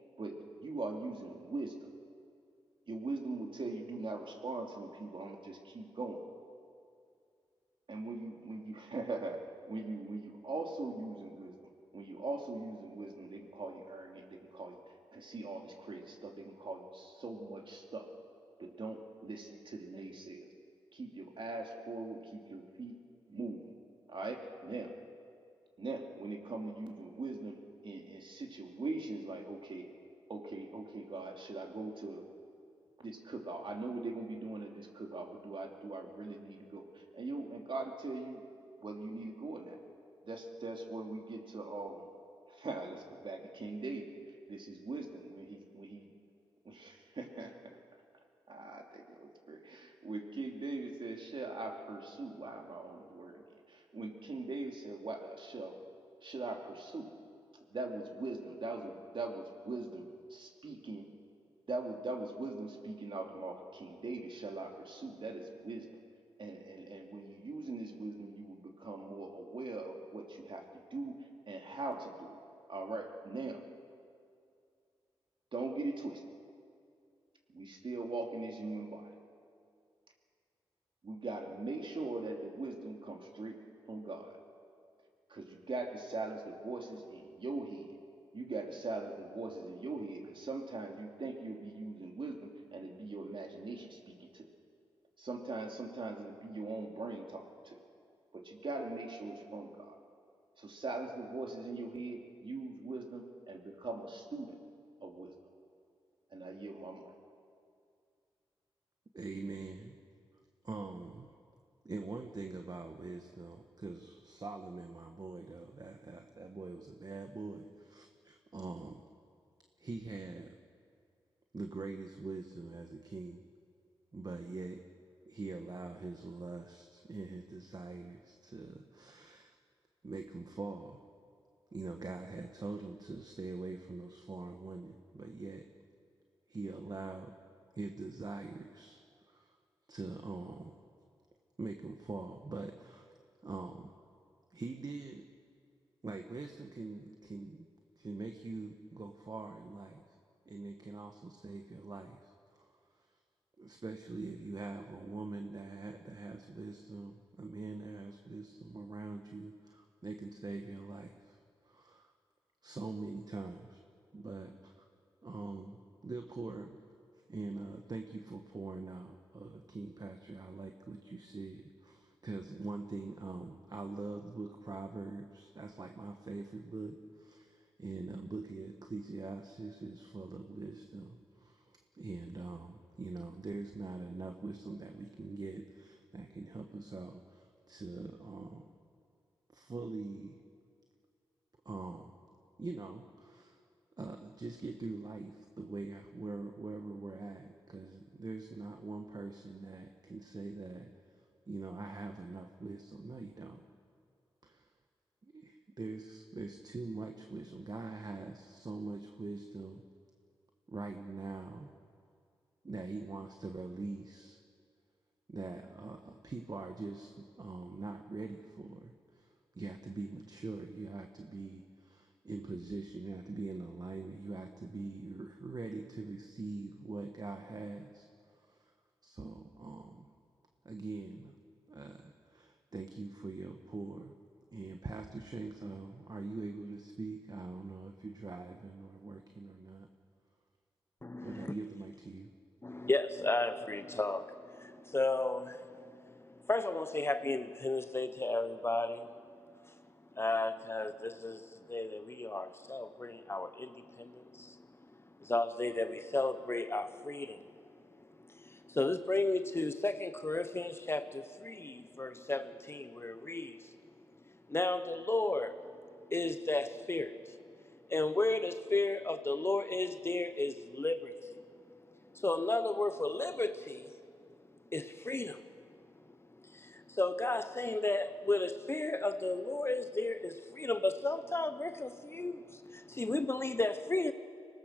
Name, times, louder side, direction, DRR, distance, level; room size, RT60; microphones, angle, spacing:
voice 1, 0.2-1.9 2.9-6.2 7.9-18.1 18.6-20.5 20.9-22.9 23.3-23.6 24.1-24.9 25.8-29.9 30.3-32.2 33.0-38.4 38.8-39.8 40.2-42.1 42.5-46.1 46.6-47.5 48.5-55.8 56.2-57.1 57.7-61.1 61.7-66.0 66.4-72.4 72.7-73.6 75.5-76.2 77.5-79.1 81.0-83.6 83.9-84.4 85.3-87.9 88.3-94.5 95.2-97.8 98.3-100.0 100.6-104.6 105.0-105.3 106.3-107.1, right 3 dB, 55° right, 2 dB, 2.9 m, -41 dB
voice 2, 109.1-109.9 110.6-111.3 111.8-119.0 119.8-120.6 121.5-123.4 124.1-124.8 125.3-129.6 130.0-131.1 131.7-135.7 136.5-137.3 137.7-139.0 139.3-139.6 139.9-140.8 141.6-143.1 143.4-143.9 144.5-145.3 146.0-147.7 148.0-150.2 150.4-153.2 153.6-161.4 161.6-162.1 162.6-163.8 164.1-164.9 165.2-166.8 167.3-188.7 189.5-190.4 191.6-192.1 192.6-193.6 194.0-203.6 204.4-204.7 205.2-209.8 210.7-211.7 212.6-214.4 215.3-228.1 228.3-228.7 229.0-230.1 230.6-231.3 231.7-234.1 234.5-239.9 241.2-242.3, right 3 dB, 40° right, 5 dB, 1.2 m, -44 dB
voice 3, 241.0-241.5 242.6-249.2 249.6-249.7 250.1-254.7 255.2-257.6 258.2-263.7 264.5-265.7 266.1-267.5 267.9-271.4 272.1-274.0 274.7-275.4 276.4-284.1, left 2 dB, 25° left, 10 dB, 1.0 m, -34 dB
24.0 x 19.0 x 6.7 m, 2.3 s
cardioid pair, 55°, 10 cm